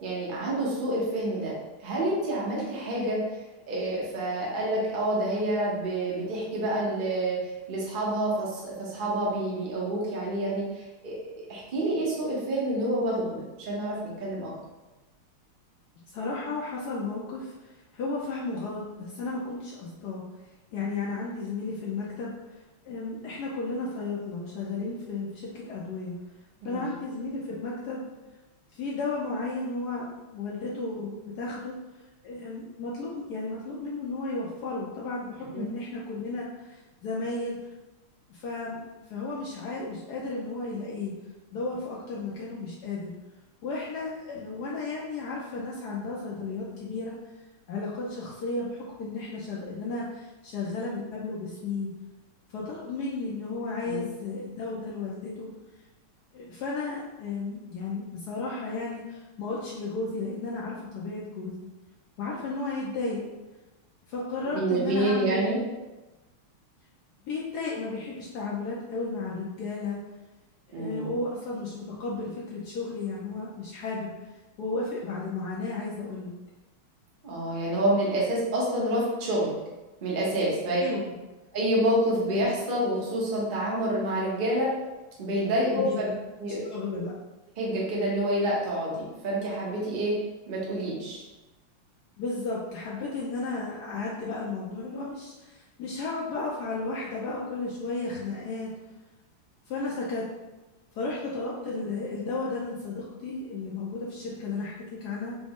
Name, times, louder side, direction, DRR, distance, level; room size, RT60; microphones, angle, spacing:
voice 1, 0.0-1.5 1.8-3.4 3.7-7.4 7.7-11.2 11.5-14.5 26.6-26.8 35.5-35.6 53.8-54.0 64.5-65.6 70.7-71.1 77.2-79.5 80.0-80.8 81.5-84.7 85.2-86.1 86.4-86.6 86.9-87.0 87.6-90.1 90.5-91.2, right 1 dB, 75° right, -5 dB, 0.4 m, -28 dB
voice 2, 16.1-20.2 20.7-22.6 22.9-26.2 26.6-28.0 28.7-31.7 32.2-37.6 38.3-38.8 39.1-41.1 41.5-43.1 43.6-47.2 47.7-51.9 52.5-55.5 56.3-61.5 62.2-63.2 64.1-65.4 67.3-70.0 70.7-74.1 74.6-76.3 80.8-81.2 85.7-85.9 86.7-87.1 92.2-98.7 99.7-100.3 101.0-105.4, left 3 dB, 85° left, -5 dB, 0.8 m, -33 dB
5.0 x 2.0 x 3.5 m, 1.1 s
omnidirectional pair, 2.4 m